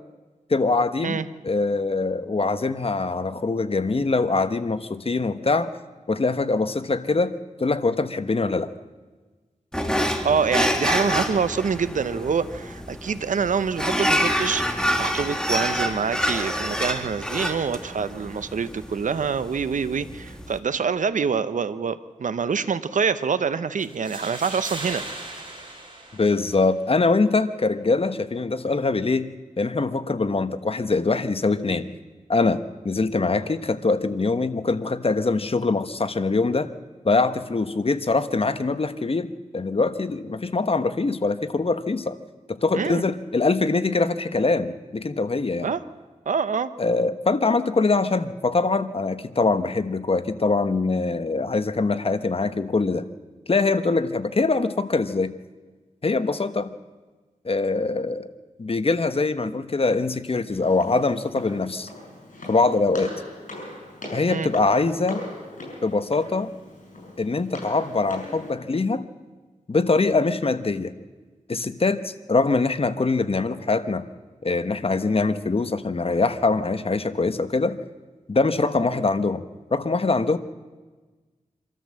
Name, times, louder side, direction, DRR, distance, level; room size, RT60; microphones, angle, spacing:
voice 1, 0.5-1.2 1.4-5.7 6.1-7.3 7.6-8.7 26.1-29.3 29.6-31.9 32.3-36.7 37.0-42.2 42.5-45.7 46.8-53.1 53.5-55.3 56.0-56.7 57.4-58.3 58.6-61.9 62.5-63.1 64.1-65.2 65.8-66.5 67.2-69.0 69.7-70.9 71.5-74.0 74.4-77.8 78.3-79.4 79.7-80.4, left 3 dB, 45° left, 11 dB, 1.2 m, -23 dB
sound 1, 9.7-20.6, equal, 5° left, 2.3 m, -27 dB
voice 2, 10.2-25.0 42.7-43.0 45.6-45.8 46.3-46.7 64.3-64.5, right 6 dB, 75° right, 13 dB, 0.8 m, -26 dB
sound 2, 23.8-26.8, right 2 dB, 40° right, 4.8 m, -38 dB
Walk footsteps, 60.5-68.5, left 1 dB, 75° left, 6.9 m, -40 dB
25.5 x 13.5 x 7.6 m, 1.3 s
cardioid pair, 55°, 13 cm